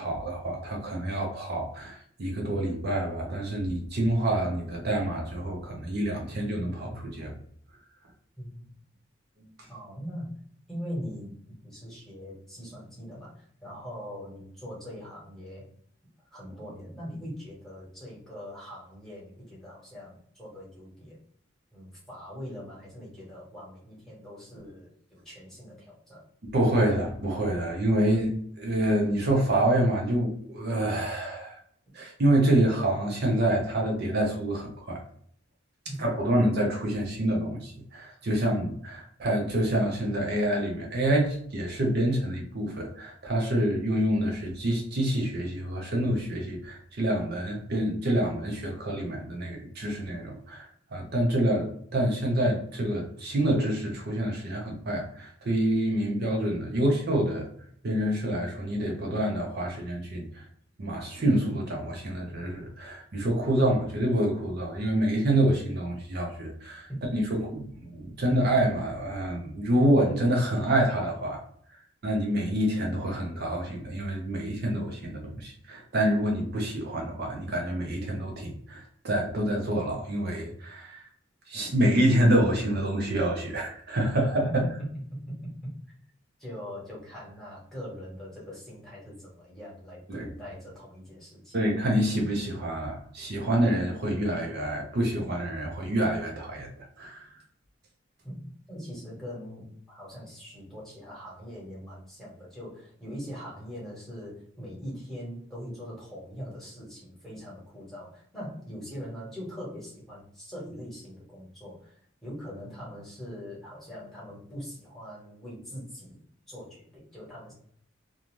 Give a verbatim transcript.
跑的话，它可能要跑一个多礼拜吧，但是你精化你的代码之后，可能一两天就能跑出结果。嗯，好，那因为你你是学计算机的嘛，然后你做这一行也很多年，那你会觉得这个行业，你会觉得好像做的有点嗯乏味了吗？还是你觉得哇，每一天都是有全新的挑战？不会的，不会的，因为呃，你说乏味嘛，就呃，因为这一行现在它的迭代速度很快，它不断的在出现新的东西，就像拍，就像现在 A I 里面，A I 也是编程的一部分，它是运用的是机机器学习和深度学习这两门编这两门学科里面的那个知识内容。啊，但这两但现在这个新的知识出现的时间很快，对于一名标准的优秀的编程师来说，你得不断的花时间去马迅速的掌握新的知识。你说枯燥吗？绝对不会枯燥，因为每一天都有新东西要学。但你说枯真的爱吗？嗯，如果你真的很爱它的话，那你每一天都会很高兴的，因为每一天都有新的东西。但如果你不喜欢的话，你感觉每一天都挺在都在坐牢，因为每一天都有新的东西要学。就就看那个人的这个心态是怎么样来对待这同一件事情。对，看你喜不喜欢了。喜欢的人会越来越爱，不喜欢的人会越来越讨厌的。嗯，这其实跟好像许多其他行业也蛮像的，就有一些行业呢是每一天都会做着同样的事情，非常的枯燥。那有些人呢就特别喜欢这一类型的工作，有可能他们是好像他们不喜欢为自己做决定，就他们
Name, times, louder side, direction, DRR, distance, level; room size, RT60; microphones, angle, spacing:
voice 1, 0.0-7.3 26.4-31.6 31.9-35.0 36.0-57.5 57.8-60.5 60.8-71.4 71.7-81.1 81.5-84.6 90.1-90.3 91.5-96.7 97.0-97.4, right 1 dB, 50° right, 0 dB, 0.6 m, -27 dB
voice 2, 9.7-10.4 10.7-15.7 16.3-21.2 21.7-26.3 35.8-36.0 66.9-67.0 84.4-84.5 85.1-85.4 85.6-85.7 86.4-91.6 98.2-116.2 116.5-117.5, equal, ahead, -6 dB, 1.1 m, -42 dB
2.5 x 2.3 x 3.0 m, 0.62 s
head